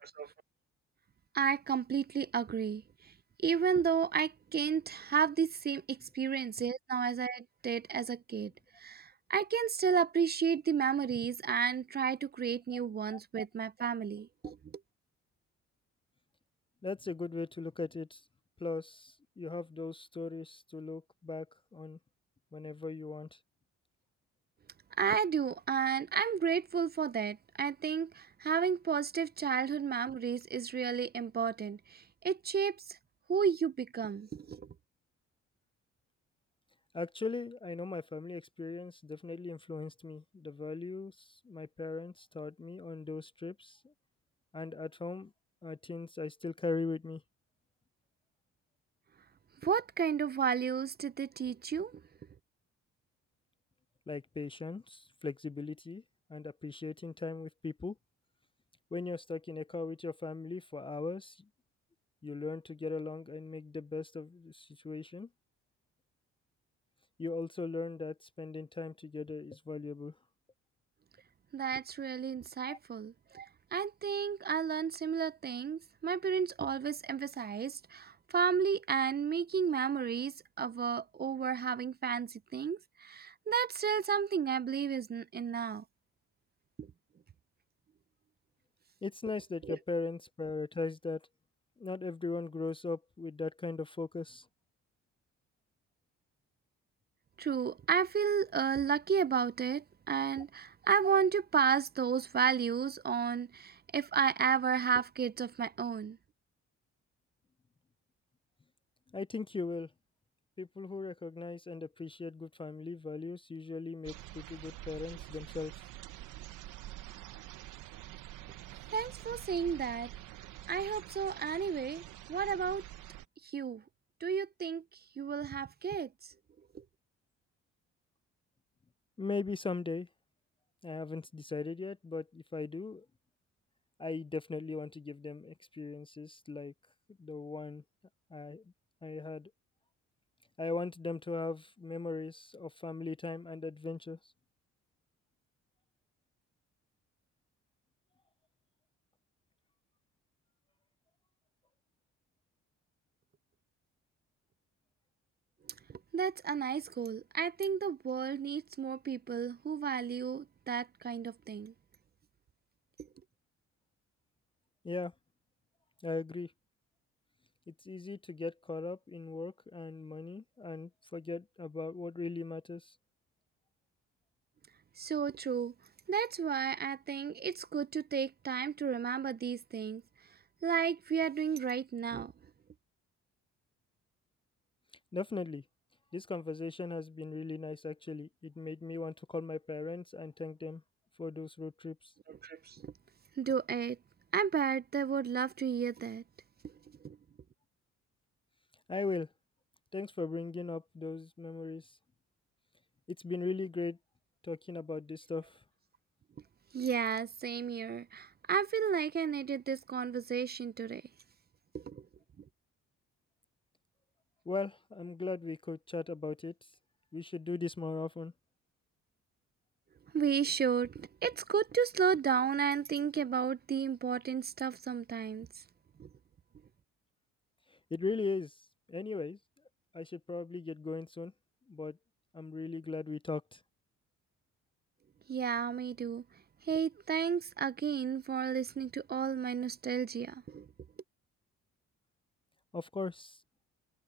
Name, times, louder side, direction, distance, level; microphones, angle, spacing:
voice 1, 0.0-0.3 1.3-3.1 3.4-8.5 8.8-14.6 25.0-33.0 33.3-34.7 49.6-52.0 71.5-85.8 86.8-86.9 89.7-89.8 97.4-106.2 118.9-120.1 120.7-122.0 122.3-122.8 123.4-123.8 124.2-124.8 125.2-126.1 126.7-126.8 155.9-161.7 175.0-175.7 176.1-180.0 180.6-182.3 192.3-192.9 193.4-194.0 194.3-196.2 197.0-197.2 206.7-211.0 211.7-212.0 220.1-225.5 226.0-226.1 235.3-236.2 236.6-240.7, right 7 dB, 35° right, 0.6 m, -32 dB
voice 2, 16.8-18.3 18.6-21.5 21.7-22.0 22.5-23.4 36.9-43.9 44.5-45.3 45.6-47.2 54.1-56.0 56.3-58.0 58.9-61.5 62.2-65.3 67.2-70.1 72.6-72.8 89.0-91.3 91.8-94.5 109.1-109.9 110.6-115.9 129.2-130.1 130.8-133.1 134.0-136.7 137.2-137.8 138.3-138.6 139.0-139.5 140.6-144.3 164.8-165.1 166.0-166.5 167.7-173.0 185.1-185.6 186.1-190.8 191.2-192.1 198.9-199.3 199.9-202.0 203.1-204.0 204.4-205.6 214.5-216.7 217.1-218.3 227.7-229.4 229.9-231.3 231.7-232.0 232.3-233.6 242.7-243.4, left 3 dB, 20° left, 0.4 m, -39 dB
sound 1, 114.0-123.3, right 14 dB, 85° right, 1.1 m, -47 dB
cardioid pair, 90°, 30 cm